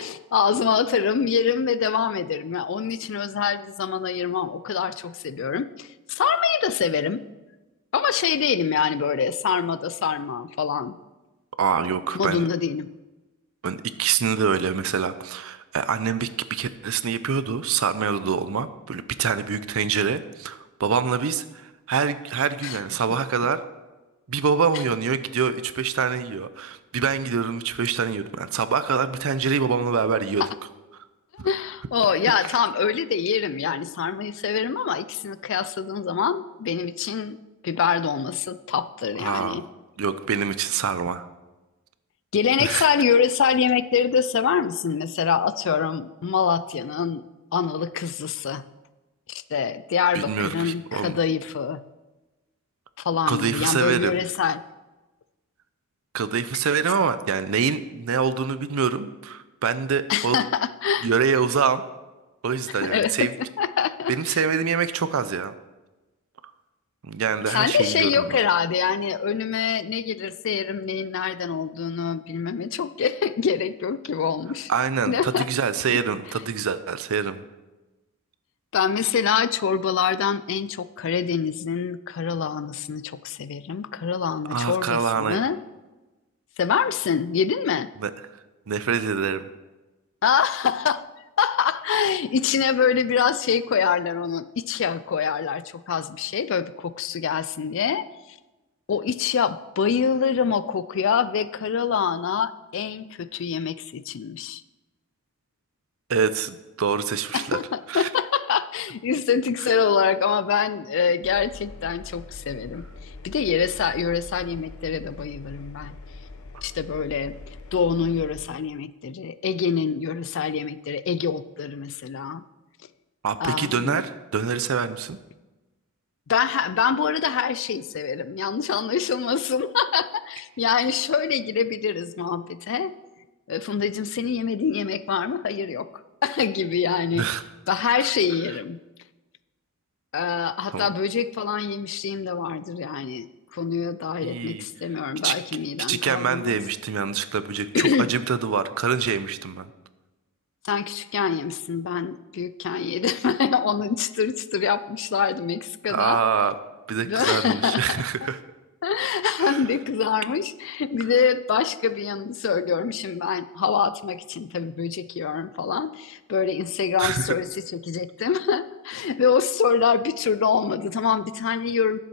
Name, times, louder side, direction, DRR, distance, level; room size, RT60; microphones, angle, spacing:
voice 1, 0.0-7.3 7.9-11.0 12.1-12.9 22.6-22.8 31.3-37.4 37.6-39.6 42.3-47.2 47.5-48.6 49.3-51.8 53.0-54.6 60.1-61.1 62.8-63.1 63.6-64.4 67.5-74.7 75.1-75.5 75.9-76.0 78.7-85.6 86.6-87.9 90.2-91.1 91.4-98.1 98.9-104.6 107.3-112.9 113.2-116.0 116.6-117.4 117.7-122.4 123.4-124.0 126.3-132.9 133.5-135.9 136.2-137.3 137.7-138.8 140.1-143.3 143.5-146.6 147.7-148.1 150.6-156.2 157.0-158.0 158.8-172.0, left 7 dB, 60° left, 16 dB, 0.4 m, -25 dB
voice 2, 11.6-12.4 13.6-23.6 24.3-30.5 32.4-32.5 39.2-39.6 40.0-41.2 42.6-42.9 50.1-51.1 53.3-54.1 56.1-60.4 61.0-61.8 62.4-63.3 64.1-65.5 67.0-68.3 74.7-77.4 84.5-85.4 88.0-88.1 88.7-89.5 106.1-107.6 107.9-108.1 123.2-125.2 137.2-137.4 140.7-140.9 144.2-144.6 145.2-145.3 145.9-149.7 155.9-156.5 156.9-158.4 159.4-159.6 167.0-167.3, right 6 dB, 75° right, 14 dB, 0.5 m, -25 dB
Engine, 111.2-118.5, left 3 dB, 80° left, 0.8 m, -42 dB
11.0 x 7.1 x 4.7 m, 1.1 s
head